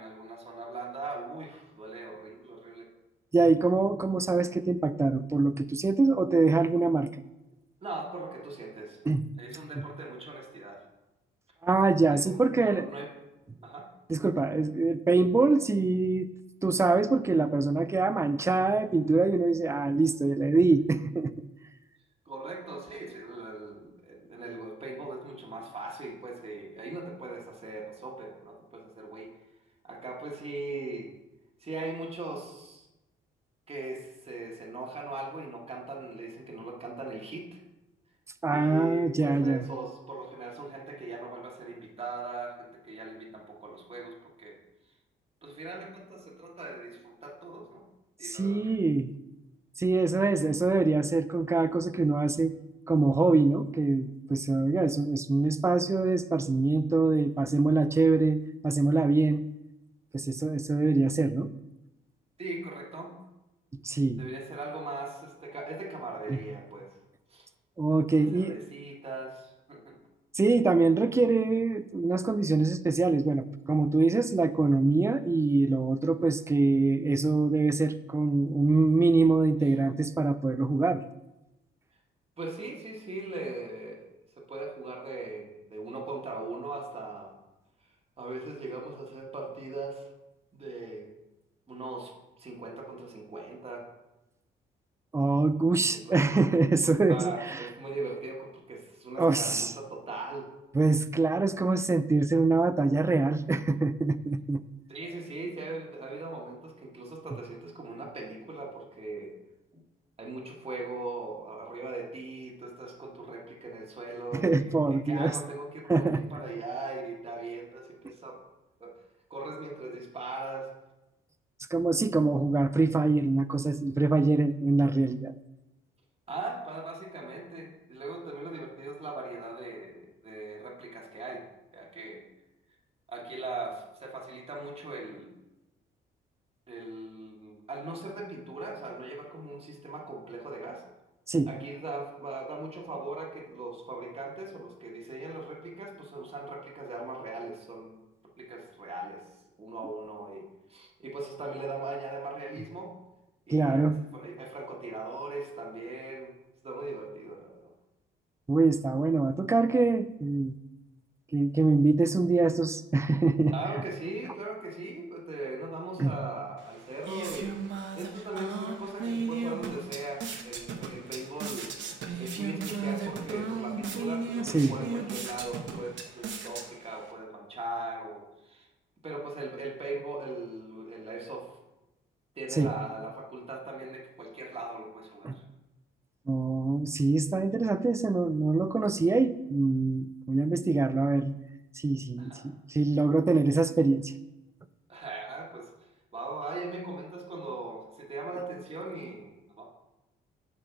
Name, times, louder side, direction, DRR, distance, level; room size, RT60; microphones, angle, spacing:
voice 1, 0.0-2.9 7.8-9.0 9.4-10.8 12.0-13.1 13.6-13.9 22.2-29.3 29.8-31.1 31.6-32.9 33.7-37.6 38.5-44.6 45.4-47.8 48.2-48.7 62.4-63.2 64.2-66.9 67.3-67.5 68.1-70.0 82.4-84.1 84.4-87.3 88.2-90.1 90.5-91.1 91.7-92.1 92.4-93.9 95.9-96.5 96.9-100.5 104.9-109.3 109.7-109.8 110.2-118.4 118.8-119.0 119.3-120.7 126.3-131.4 131.7-132.2 133.1-135.3 136.7-140.8 141.5-148.0 148.4-149.2 149.6-152.9 153.5-156.3 156.6-157.7 163.5-167.6 167.9-171.7 172.2-178.7 179.0-181.6 182.4-185.4 192.2-192.5 194.9-195.7 196.1-199.6, right 3 dB, 30° right, -1 dB, 1.5 m, -39 dB
voice 2, 3.3-7.1 9.1-9.3 9.8-9.9 11.6-12.9 14.1-16.3 16.6-21.3 38.4-39.7 48.2-49.1 49.8-52.5 52.9-59.5 60.1-61.5 63.7-64.2 66.3-66.4 67.8-68.6 70.3-81.0 95.1-97.7 99.2-99.7 100.7-104.6 114.3-115.4 115.9-116.2 121.7-125.3 141.3-141.5 153.5-154.0 158.5-160.6 161.3-163.5 166.0-166.1 174.5-174.8 182.5-182.7 185.2-185.4 186.3-191.4 191.8-194.1, right 3 dB, 15° right, 13 dB, 0.4 m, -25 dB
sound 1, 166.6-177.1, right 5 dB, 70° right, 1.0 m, -36 dB
6.8 x 5.3 x 4.6 m, 0.95 s
cardioid pair, 90°, 20 cm